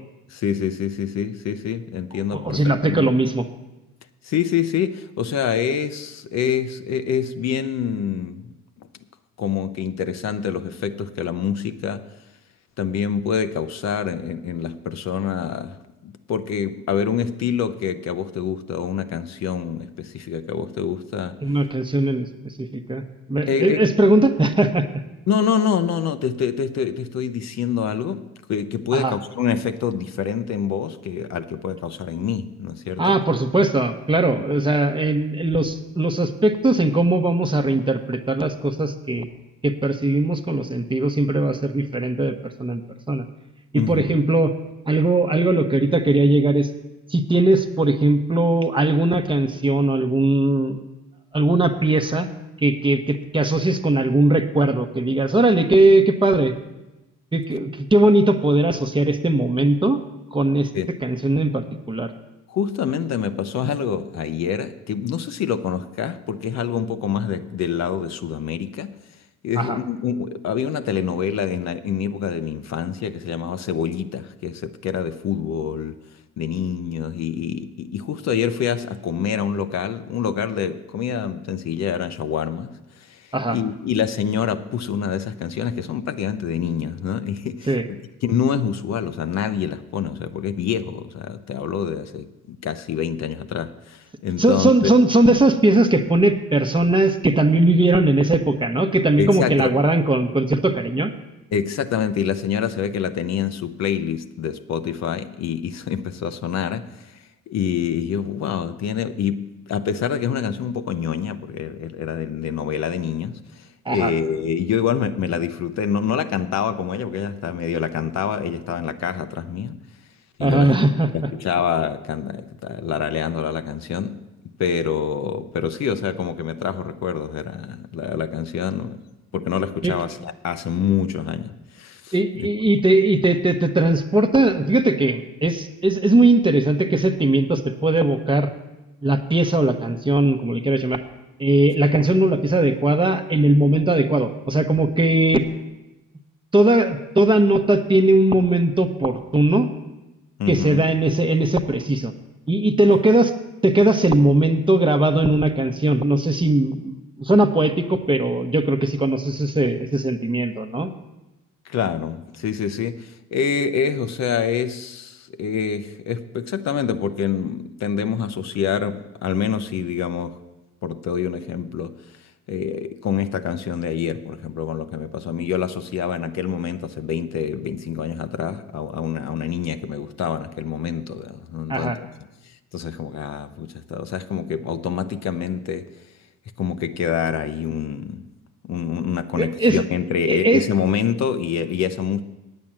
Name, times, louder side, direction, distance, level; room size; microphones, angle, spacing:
voice 1, 0.3-3.1 4.2-8.5 9.4-12.1 12.8-15.8 16.0-21.4 23.5-23.9 25.3-33.2 43.8-44.2 60.7-60.9 62.5-69.0 69.4-76.0 76.4-87.8 88.2-95.0 99.2-99.8 101.5-119.8 120.4-120.7 121.1-124.2 124.6-129.0 129.3-132.5 150.4-150.8 161.7-170.4 170.8-172.0 172.5-182.1 182.4-185.9 186.6-188.3 188.6-192.2, left 8 dB, 60° left, 0.7 m, -26 dB
voice 2, 2.3-3.5 21.4-23.0 23.3-24.9 28.9-29.1 33.0-39.3 39.6-42.8 43.1-43.3 43.7-44.5 44.9-46.7 47.1-50.8 51.3-52.3 52.6-56.5 57.3-60.0 60.3-60.7 61.0-62.1 69.6-69.8 83.3-83.6 87.7-87.9 94.4-101.1 113.9-114.1 120.4-121.1 129.8-129.9 132.1-138.5 139.0-141.0 141.4-145.5 146.5-149.7 150.5-152.1 152.5-153.3 153.6-160.9 181.7-182.0 189.3-189.8 190.3-190.6, right 2 dB, 15° right, 0.9 m, -19 dB
8.9 x 8.4 x 7.5 m
cardioid pair, 90°, 30 cm